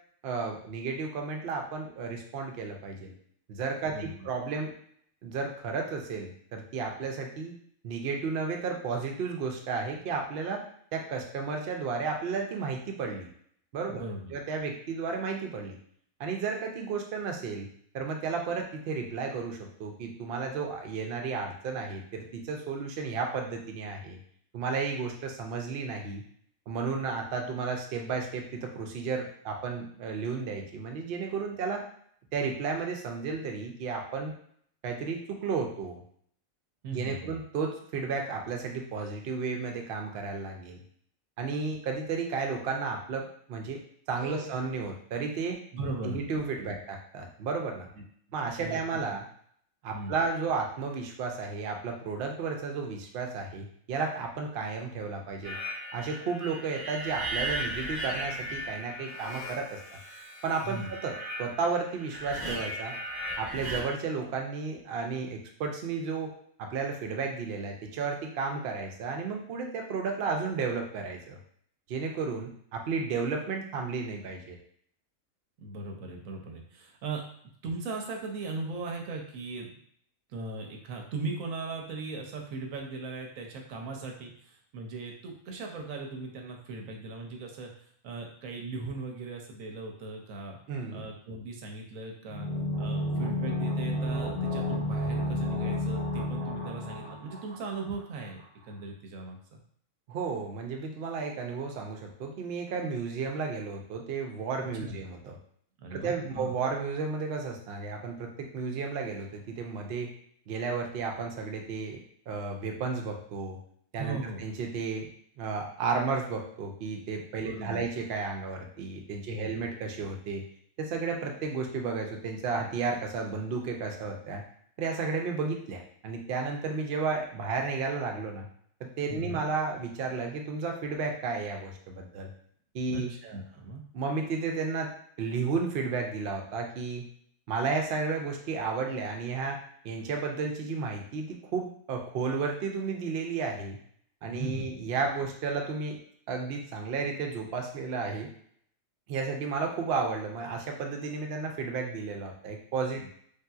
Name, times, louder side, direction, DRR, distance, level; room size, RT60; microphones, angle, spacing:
voice 1, 0.2-3.1 3.5-4.7 5.2-7.5 7.8-10.6 10.9-13.3 13.7-14.0 14.3-15.8 16.2-17.7 17.9-24.2 24.5-26.2 26.7-31.8 32.3-34.3 34.8-36.0 36.9-40.8 41.4-43.8 44.1-45.6 46.0-47.9 48.3-49.2 49.8-55.6 55.9-59.8 60.4-62.9 63.4-66.3 66.6-71.4 71.9-74.6 90.7-91.0 100.1-105.4 105.9-110.1 110.5-112.0 112.3-113.6 113.9-115.1 115.4-120.4 120.8-124.4 124.8-128.5 128.8-132.3 132.7-133.1 133.9-134.9 135.2-137.1 137.5-139.6 139.8-143.8 144.2-146.0 146.3-148.3 149.1-153.1, right 4 dB, 60° right, 2 dB, 0.6 m, -33 dB
voice 2, 3.8-4.1 13.9-14.3 36.8-37.3 44.2-44.5 45.7-46.2 46.7-46.8 48.6-48.8 49.9-50.2 60.6-60.9 75.6-77.2 77.6-79.7 80.3-87.7 88.0-90.6 90.9-92.5 92.8-99.6 104.8-105.0 105.8-106.5 114.0-114.4 117.4-117.8 119.3-119.7 129.1-129.4 132.9-133.8 144.3-144.7 153.0-153.1, right 3 dB, 80° right, 2 dB, 1.0 m, -38 dB
sound 1, 55.4-63.8, right 1 dB, 15° right, 1.0 m, -37 dB
sound 2, 92.3-98.0 98.2-98.3, left 1 dB, 45° left, 0.3 m, -31 dB
3.2 x 2.7 x 2.3 m, 0.63 s
omnidirectional pair, 1.4 m